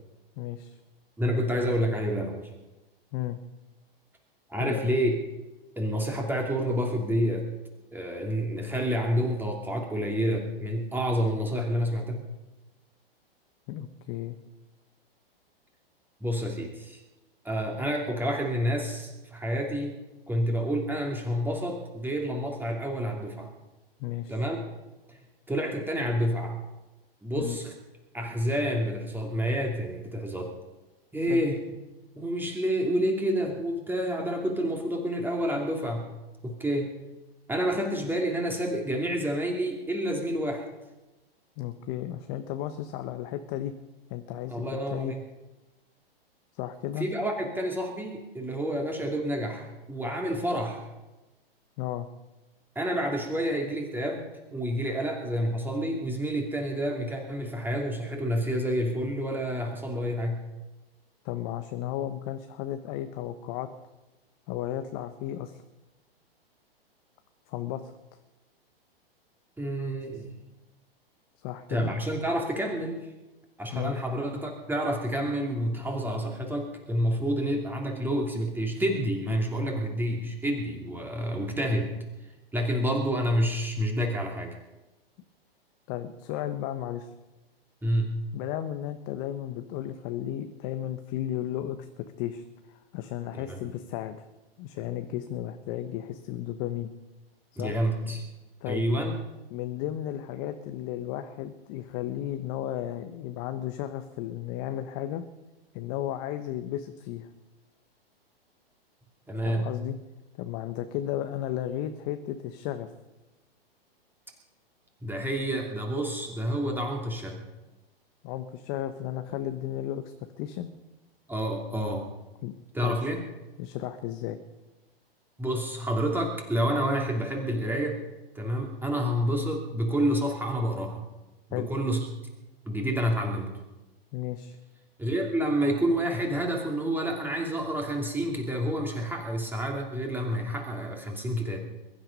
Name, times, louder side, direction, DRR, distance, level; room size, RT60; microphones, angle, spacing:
voice 1, 0.4-0.8 3.1-3.4 4.6-4.8 13.7-14.4 24.0-24.4 27.4-27.6 31.3-31.5 41.6-43.7 44.1-45.1 46.5-47.1 51.8-52.1 61.2-63.7 64.5-65.6 67.5-67.9 71.4-71.9 73.7-73.9 85.9-87.1 88.3-94.2 94.6-96.9 97.5-97.7 98.6-98.8 99.5-105.2 105.7-107.3 109.4-109.9 110.3-112.9 118.2-120.7 122.4-122.5 122.8-123.0 123.6-124.4 131.5-131.7 134.1-134.6, left 12 dB, 40° left, 9 dB, 1.2 m, -34 dB
voice 2, 1.2-2.5 4.5-5.2 5.8-7.5 7.9-12.3 16.2-17.0 17.4-19.9 20.3-23.5 24.3-24.6 25.1-25.2 25.5-26.6 27.2-27.7 28.1-30.5 31.1-31.6 32.1-36.1 36.4-36.9 37.5-40.6 44.5-45.2 47.0-50.9 52.7-60.4 69.6-70.4 71.7-73.1 73.6-81.9 82.5-84.5 87.8-88.1 93.3-93.6 97.6-98.2 98.7-99.1 109.3-109.7 115.0-117.4 121.3-122.1 122.7-123.2 125.4-128.0 128.3-131.1 131.5-132.1 132.6-133.5 135.0-141.6, equal, 5° right, 0 dB, 2.9 m, -29 dB
22.0 x 12.0 x 5.4 m, 1.1 s
hypercardioid pair, 120°, 30 cm